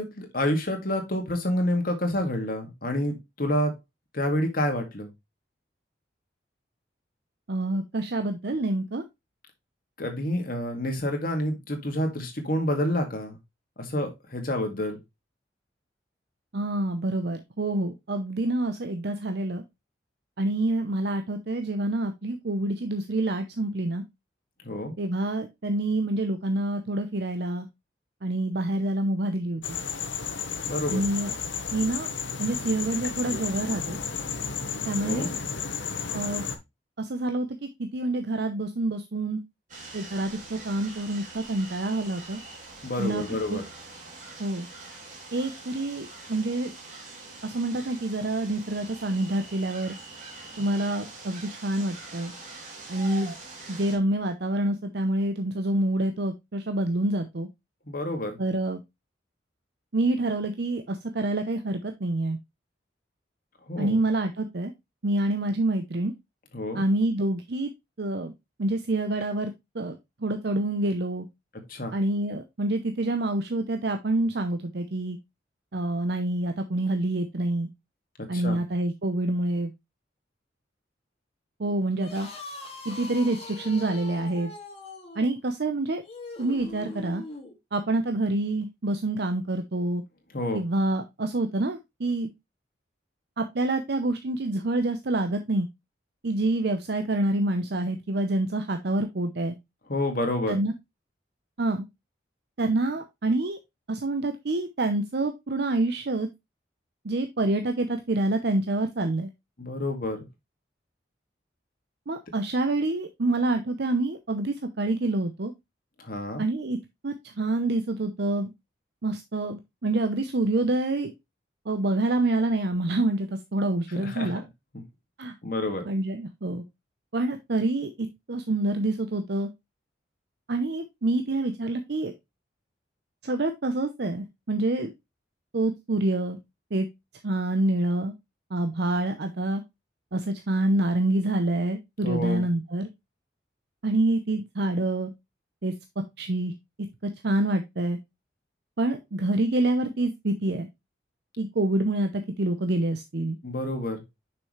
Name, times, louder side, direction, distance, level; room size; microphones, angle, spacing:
voice 1, 0.0-3.7 4.1-5.1 10.0-13.3 13.8-15.0 24.6-24.9 30.6-31.0 35.0-35.3 42.8-43.6 57.9-58.4 63.7-64.0 66.5-66.8 71.7-71.9 78.3-78.6 90.3-90.6 99.9-100.6 109.6-110.3 116.0-116.4 124.0-124.5 124.7-124.8 125.4-125.8 142.0-142.5 153.4-154.0, left 1 dB, 50° left, 2.2 m, -28 dB
voice 2, 7.5-9.0 16.5-19.6 20.4-24.0 25.0-27.7 28.2-29.8 30.9-31.3 31.7-32.1 32.4-34.0 34.8-35.4 36.1-36.5 37.0-39.4 39.9-42.4 43.0-43.2 43.5-43.6 44.4-44.7 45.3-46.7 47.4-49.9 50.6-52.3 52.9-53.3 53.7-57.5 58.4-58.8 59.9-62.4 63.8-64.7 65.0-66.1 66.7-67.7 68.0-68.3 68.6-71.3 71.9-75.2 75.7-77.7 78.3-79.7 81.6-82.3 82.9-84.5 85.2-86.0 86.4-87.2 87.7-90.0 90.5-92.3 93.4-95.7 96.2-99.5 100.5-100.7 101.6-101.9 102.6-103.6 103.9-106.3 107.0-109.3 112.1-115.5 116.4-116.8 117.0-118.5 119.0-121.1 121.7-124.4 125.2-125.3 125.8-126.6 127.1-129.5 130.5-132.1 133.2-134.9 135.5-136.4 136.7-136.9 137.2-138.1 138.5-139.6 140.1-142.9 143.8-145.1 145.6-145.7 146.2-146.5 147.0-148.0 148.8-150.7 151.4-152.1 152.4-153.4, right 2 dB, 60° right, 0.7 m, -27 dB
sound 1, 29.6-36.6, left 6 dB, 85° left, 1.1 m, -33 dB
sound 2, 39.7-54.0, right 3 dB, 45° right, 3.0 m, -44 dB
sound 3, 81.9-87.5, left 2 dB, 35° left, 2.1 m, -41 dB
6.5 x 6.0 x 3.1 m
head